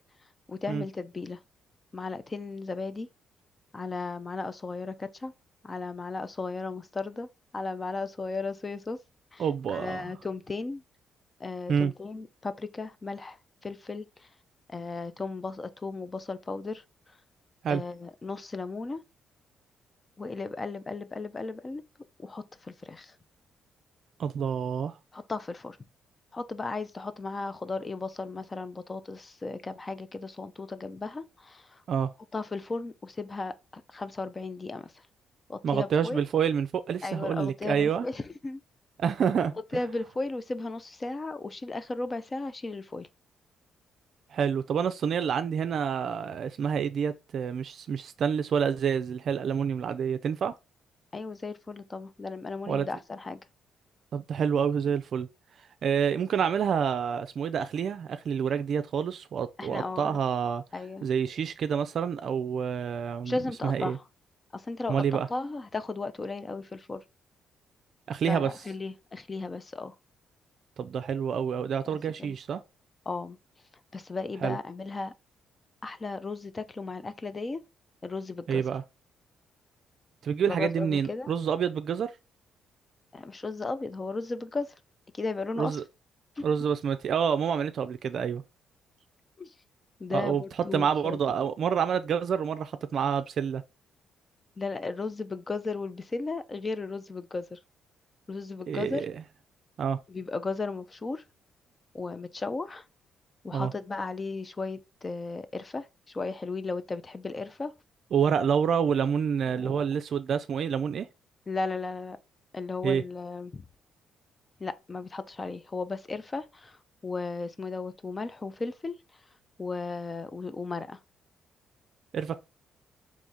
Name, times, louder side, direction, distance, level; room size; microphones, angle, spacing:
voice 1, 0.5-1.4 1.9-3.1 3.7-5.3 5.6-9.0 9.3-9.4 9.7-10.8 11.4-14.3 14.7-16.8 17.7-19.0 20.2-21.8 22.2-23.2 25.1-25.8 26.3-31.8 32.3-35.0 35.5-36.2 37.0-38.6 39.7-43.1 51.1-53.4 59.6-60.2 60.7-61.0 63.3-64.0 64.5-67.0 68.3-69.9 71.9-72.4 73.1-73.4 73.9-75.1 75.8-77.6 78.0-78.6 80.5-81.3 83.1-84.7 85.1-85.8 86.4-86.5 89.4-89.5 90.0-91.2 94.6-97.6 98.3-99.0 100.1-101.2 101.9-102.8 103.4-107.7 109.5-109.9 111.5-112.2 112.5-113.6 114.6-119.0 119.6-121.0, left 3 dB, 30° left, 0.4 m, -35 dB
voice 2, 9.4-10.1 11.7-11.9 17.6-17.8 24.2-25.0 31.9-32.1 35.6-38.1 39.0-39.5 44.3-50.5 52.7-52.9 54.1-55.3 55.8-60.6 61.0-64.0 64.9-65.3 68.1-68.5 70.8-72.6 74.4-74.6 78.5-78.8 80.2-82.1 85.6-85.8 86.4-88.4 90.1-90.4 90.7-93.6 98.7-99.1 99.8-100.0 103.5-103.7 108.1-111.1 112.8-113.0 122.1-122.4, right 7 dB, 60° right, 0.4 m, -28 dB
3.6 x 3.1 x 4.0 m
cardioid pair, 90°, 0 cm